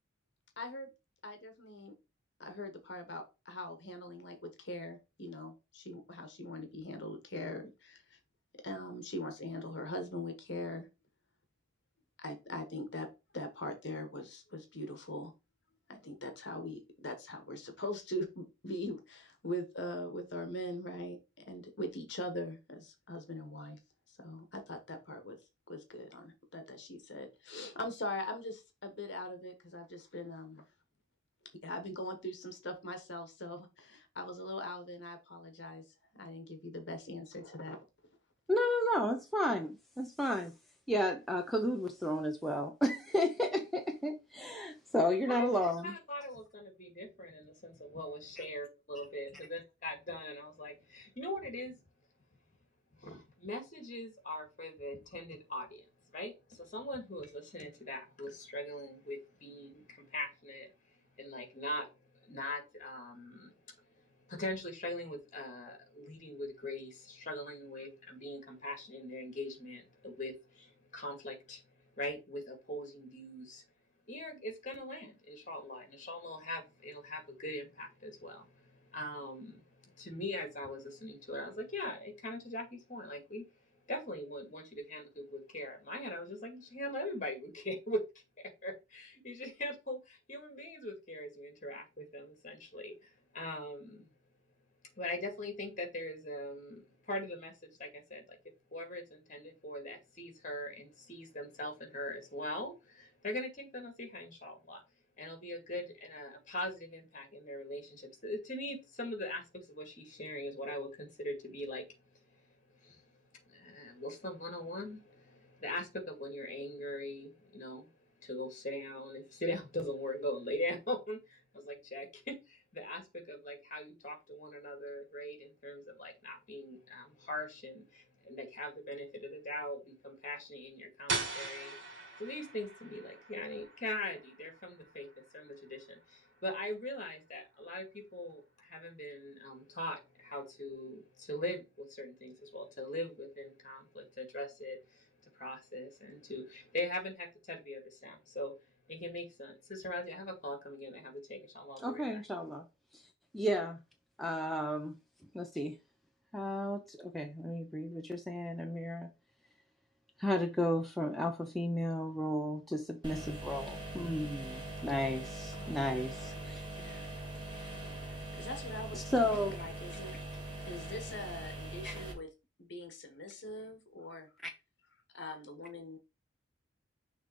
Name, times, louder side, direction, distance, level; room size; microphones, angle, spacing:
voice 1, 0.6-0.9 1.2-1.9 2.4-8.2 8.6-10.9 12.2-13.1 13.3-15.3 15.9-23.8 24.1-25.4 25.7-30.6 31.6-35.8 36.1-37.8 165.5-167.1 167.3-167.7 168.1-170.1 170.7-172.3 172.6-174.3 175.1-176.0, left 1 dB, 60° left, 1.3 m, -42 dB
voice 2, 38.5-40.5 40.9-45.9 151.8-152.6 153.3-153.8 154.2-154.9 155.3-155.7 156.3-159.1 160.2-166.7 168.9-169.6 171.8-171.9 174.4-174.5, left 1 dB, ahead, 0.6 m, -33 dB
voice 3, 45.3-51.8 53.0-55.8 56.1-60.7 61.2-61.9 62.2-63.5 64.3-71.6 72.0-73.6 74.1-83.5 83.9-88.1 88.4-94.1 95.0-98.4 98.7-104.8 105.2-111.9 112.8-113.0 113.5-117.9 118.2-131.7 132.2-145.1 145.3-148.5 148.9-152.0, left 1 dB, 40° left, 2.2 m, -42 dB
sound 1, 131.1-136.7, right 3 dB, 65° right, 1.8 m, -42 dB
sound 2, 163.0-172.1, right 1 dB, 20° right, 1.8 m, -42 dB
6.4 x 3.4 x 4.7 m
head